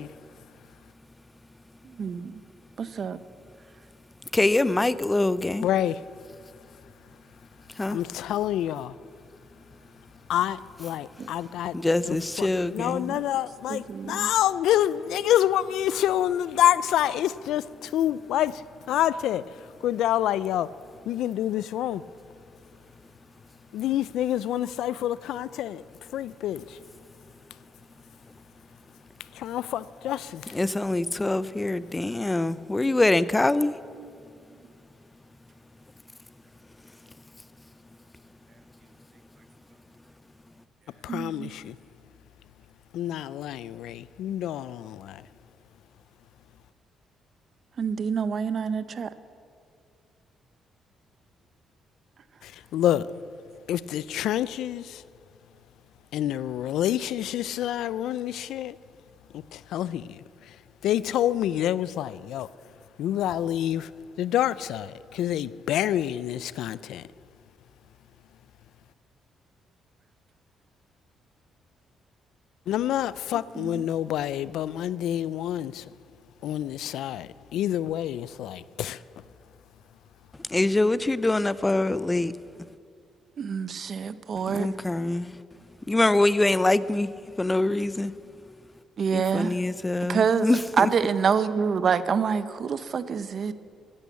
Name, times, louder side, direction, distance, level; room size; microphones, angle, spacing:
voice 1, 2.0-2.3 2.8-3.2 11.2-11.3 13.1-13.2 13.7-14.3 41.1-41.5 47.8-49.1 73.5-73.9 83.4-84.7 89.0-89.6 90.1-90.5 90.8-93.5, right 6 dB, 50° right, 0.8 m, -26 dB
voice 2, 4.3-5.7 7.8-8.0 11.7-13.2 30.5-33.7 80.5-82.3 84.5-85.3 85.9-87.1 87.4-88.1 89.1-90.9, left 2 dB, 15° left, 0.5 m, -24 dB
voice 3, 5.6-5.9 7.9-8.9 10.3-11.7 12.1-18.5 18.9-19.4 19.8-20.7 21.1-22.0 23.7-25.8 26.1-26.6 29.4-30.4 41.0-41.7 42.9-45.1 52.7-53.0 53.7-54.8 56.1-58.7 59.7-60.0 60.8-62.5 63.0-63.9 64.2-67.0 72.7-75.8 76.4-79.0, left 11 dB, 85° left, 0.4 m, -27 dB
14.0 x 12.0 x 8.2 m
cardioid pair, 90°, 0 cm